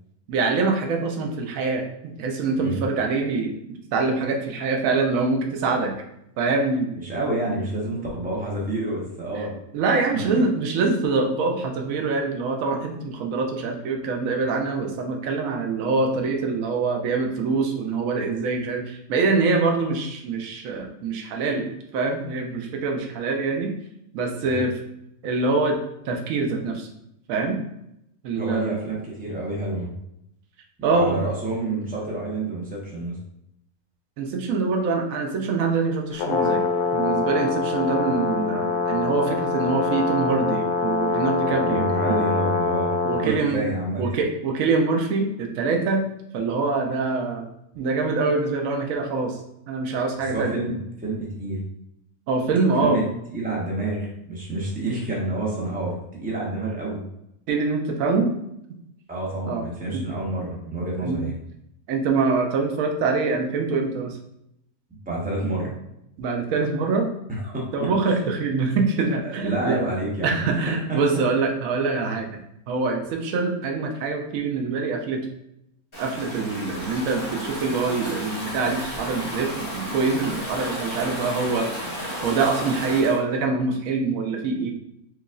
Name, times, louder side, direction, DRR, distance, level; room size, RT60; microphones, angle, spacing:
voice 1, 0.3-5.9 6.4-6.9 9.3-9.5 9.7-21.7 21.9-23.7 24.1-24.7 25.2-25.8 26.1-26.9 27.3-27.6 28.2-28.8 30.8-31.2 34.2-36.6 36.9-42.2 43.0-43.6 44.0-46.0 46.3-47.4 47.8-49.4 49.7-50.6 52.3-53.0 57.5-58.3 59.5-59.6 59.9-60.0 61.0-61.2 61.9-64.2 66.2-67.1 67.7-69.8 70.2-75.3 76.0-81.7 82.2-84.7, right 4 dB, 70° right, 3 dB, 1.0 m, -24 dB
voice 2, 7.0-9.5 10.1-10.2 24.4-24.7 28.3-29.9 30.8-33.1 41.5-44.0 50.3-51.6 52.8-53.0 53.3-57.0 59.1-61.3 65.0-65.7 67.3-67.9 69.2-70.4, right 2 dB, 10° right, -4 dB, 0.5 m, -28 dB
Brass instrument, 36.1-43.3, left 3 dB, 85° left, 1.1 m, -24 dB
Stream / Ocean, 75.9-83.2, equal, 25° left, 0.8 m, -33 dB
4.6 x 2.5 x 2.4 m, 0.79 s
omnidirectional pair, 1.6 m